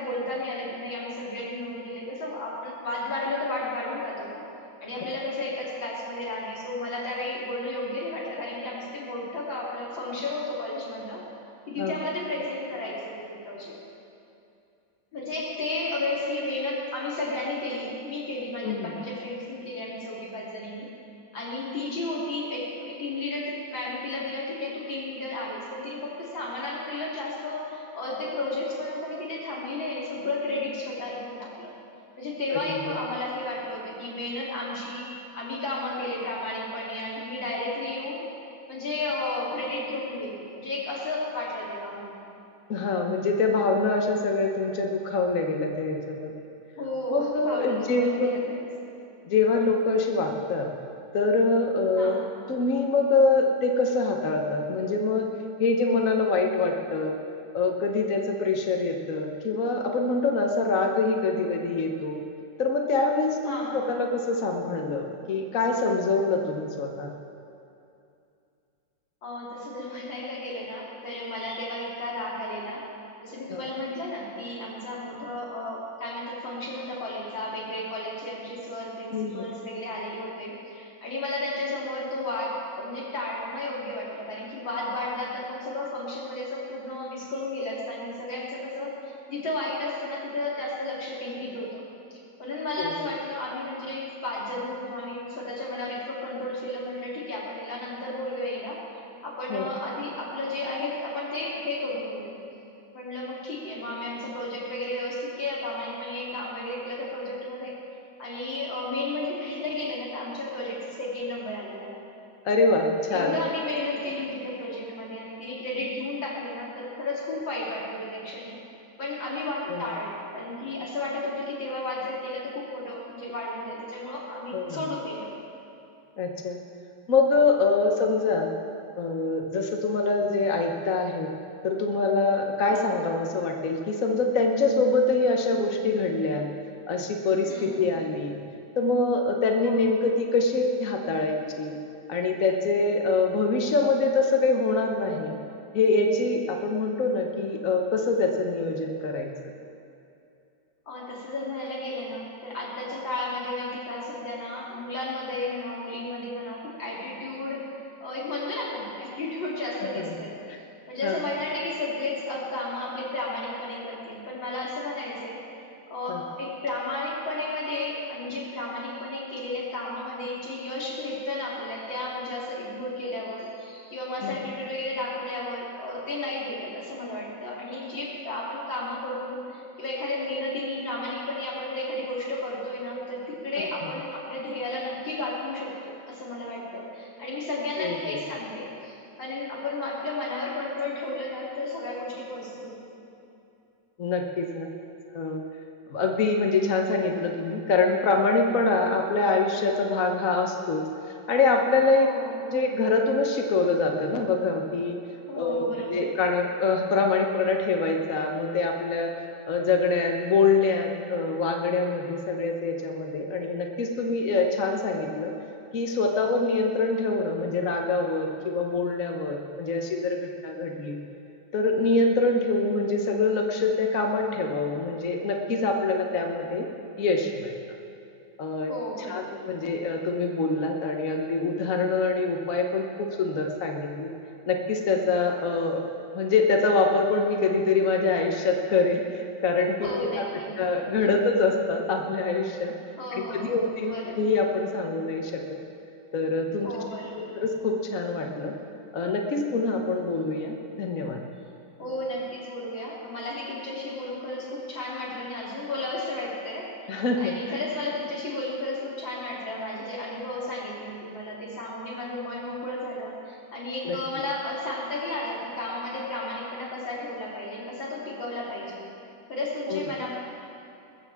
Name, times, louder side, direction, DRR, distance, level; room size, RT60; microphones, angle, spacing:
voice 1, 0.0-4.4 4.8-11.2 11.7-13.7 15.1-20.9 21.3-31.7 32.2-38.2 38.7-42.1 46.8-48.7 52.0-52.3 63.4-63.9 69.2-72.8 73.2-91.8 92.1-98.8 99.2-102.4 102.9-107.7 108.2-111.9 113.1-118.6 119.0-125.3 132.7-133.0 137.5-137.9 139.6-139.9 150.9-160.4 160.9-165.4 165.9-192.8 201.9-202.4 205.3-206.1 228.7-229.4 239.8-240.9 243.0-244.2 246.6-247.3 251.8-268.8 269.3-270.1, left 2 dB, 80° left, -5 dB, 3.8 m, -33 dB
voice 2, 32.5-33.0 42.7-46.3 47.1-48.4 49.2-50.7 51.1-52.2 52.5-55.3 55.6-57.2 57.5-62.2 62.6-67.1 73.5-73.7 79.1-79.5 92.8-93.1 99.5-99.7 112.4-113.3 119.7-119.9 124.5-124.8 126.2-126.6 127.1-128.5 129.0-131.3 131.6-136.5 136.9-138.4 138.8-141.7 142.1-145.4 145.7-149.3 159.9-160.1 160.5-160.6 161.0-161.2 166.1-166.2 174.2-174.4 183.6-183.7 187.8-188.2 194.0-194.7 195.1-195.4 195.9-200.8 201.3-202.1 202.4-205.0 205.3-209.1 209.5-215.3 215.7-220.2 220.4-221.0 221.5-226.7 227.0-227.5 228.4-228.7 229.0-234.1 234.5-235.8 236.1-240.2 240.6-242.7 243.1-245.4 246.1-246.7 247.1-248.5 248.9-251.2 256.9-257.6 263.8-264.0 269.7-269.8, left 3 dB, 50° left, 3 dB, 1.2 m, -25 dB
21.0 x 14.5 x 3.5 m, 2.6 s
omnidirectional pair, 2.1 m